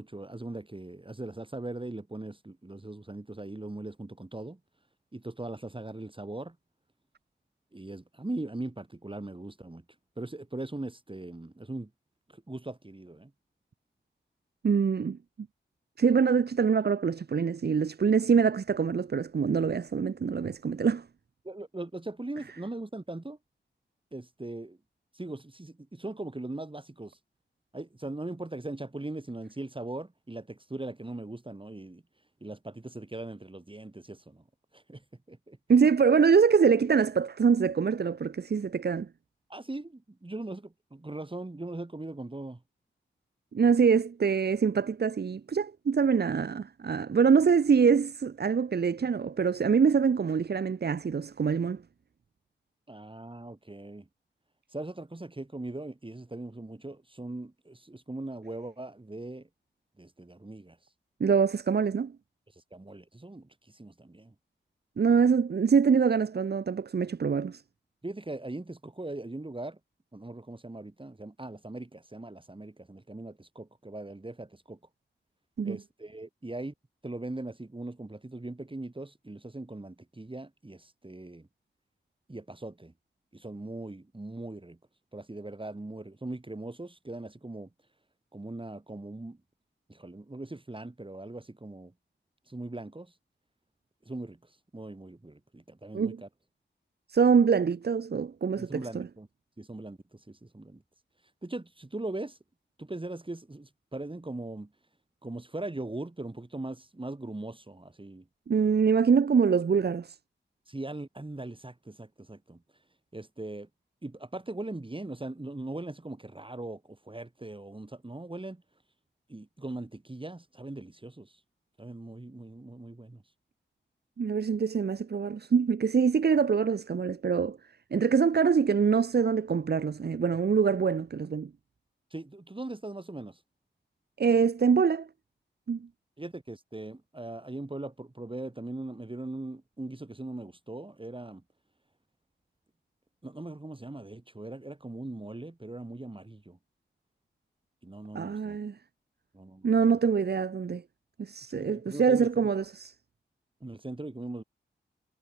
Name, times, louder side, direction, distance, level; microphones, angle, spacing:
voice 1, 0.0-4.6 5.1-6.6 7.7-9.8 10.2-11.9 12.3-13.3 21.4-23.4 24.1-24.8 25.1-27.2 27.7-32.0 32.4-34.4 34.7-35.6 39.5-42.6 52.9-54.1 54.7-59.5 60.0-60.8 62.5-64.3 68.0-69.8 70.1-74.8 75.6-76.7 77.0-81.5 82.3-82.9 83.3-84.8 85.1-87.7 88.3-89.4 89.9-91.9 92.5-93.1 94.0-96.3 98.6-99.3 99.6-100.8 101.4-102.4 102.8-104.7 105.2-108.3 110.7-112.6 113.1-113.7 114.0-118.6 119.3-121.4 121.8-123.2 132.1-133.4 136.2-141.4 143.2-146.6 147.8-148.6 149.3-150.0 151.6-152.5 153.6-154.4, right 2 dB, 25° right, 2.7 m, -40 dB
voice 2, 14.6-15.2 16.0-21.0 35.7-39.1 43.5-51.8 61.2-62.1 65.0-67.6 75.6-75.8 95.9-96.2 97.1-99.1 108.5-110.2 124.2-127.6 127.9-131.5 134.2-135.1 135.7-135.9 148.1-148.7 149.6-150.8 151.2-152.9, right 6 dB, 55° right, 0.7 m, -24 dB
cardioid pair, 50°, 20 cm